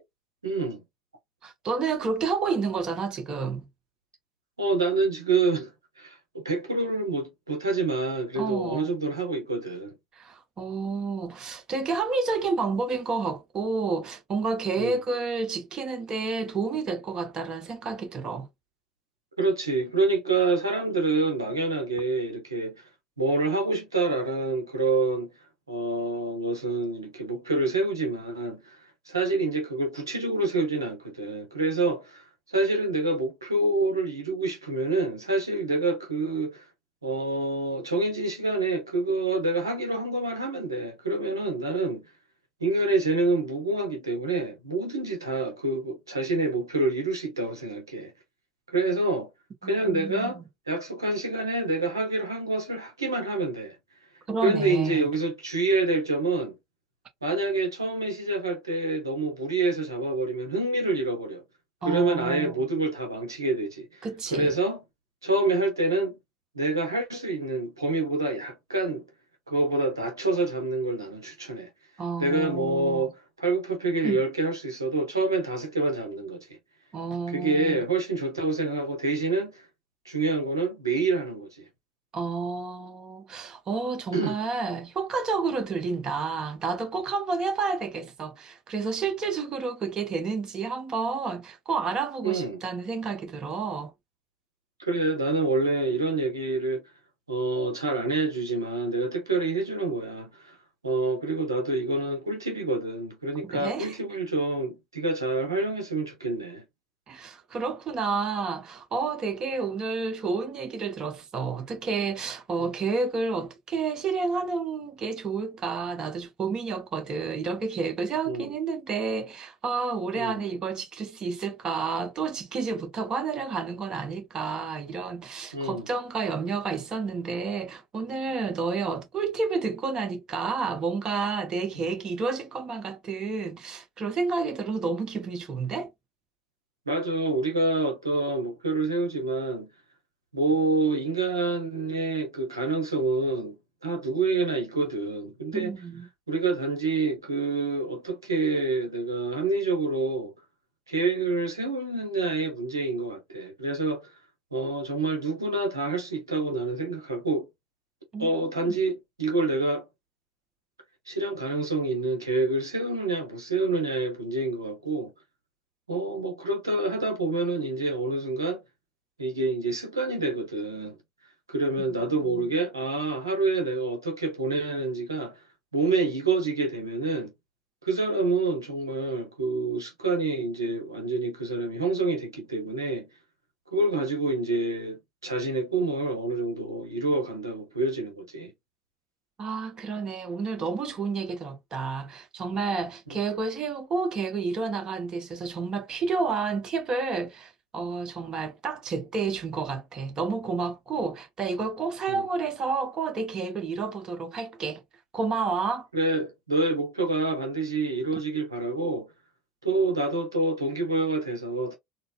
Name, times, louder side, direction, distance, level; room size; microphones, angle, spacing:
voice 1, 0.4-0.8 4.6-5.7 6.0-9.9 14.8-15.0 19.4-22.9 23.2-25.3 25.7-28.8 29.1-36.7 37.0-42.0 42.6-48.1 48.7-49.3 49.6-50.4 50.7-53.8 54.4-56.5 57.2-61.4 61.8-64.0 64.3-64.8 65.2-66.2 66.5-69.0 69.5-71.7 72.2-76.5 77.3-79.7 80.0-81.6 84.1-84.4 92.2-92.6 94.8-96.8 97.3-100.6 100.8-106.6 112.6-112.7 118.3-118.5 120.2-120.4 125.5-125.9 136.9-139.7 140.3-143.6 143.8-145.8 146.3-150.3 150.9-154.1 154.5-157.5 158.2-159.8 161.1-165.1 165.9-168.6 169.2-171.0 171.5-175.4 175.7-177.3 177.8-183.1 183.7-188.5 193.1-193.2 202.1-202.2 205.9-209.1 209.6-211.8, right 3 dB, 90° right, 0.8 m, -27 dB
voice 2, 1.4-3.7 8.4-8.9 10.2-18.5 49.6-50.4 54.3-55.1 61.8-62.6 64.0-64.5 72.0-73.1 74.0-74.2 76.9-77.8 82.1-93.9 103.4-104.0 107.1-135.9 145.5-146.1 158.1-158.3 172.3-172.5 189.4-204.8 205.1-205.9, right 4 dB, 35° right, 1.0 m, -30 dB
4.0 x 2.0 x 2.3 m
figure-of-eight pair, 70°, 2 cm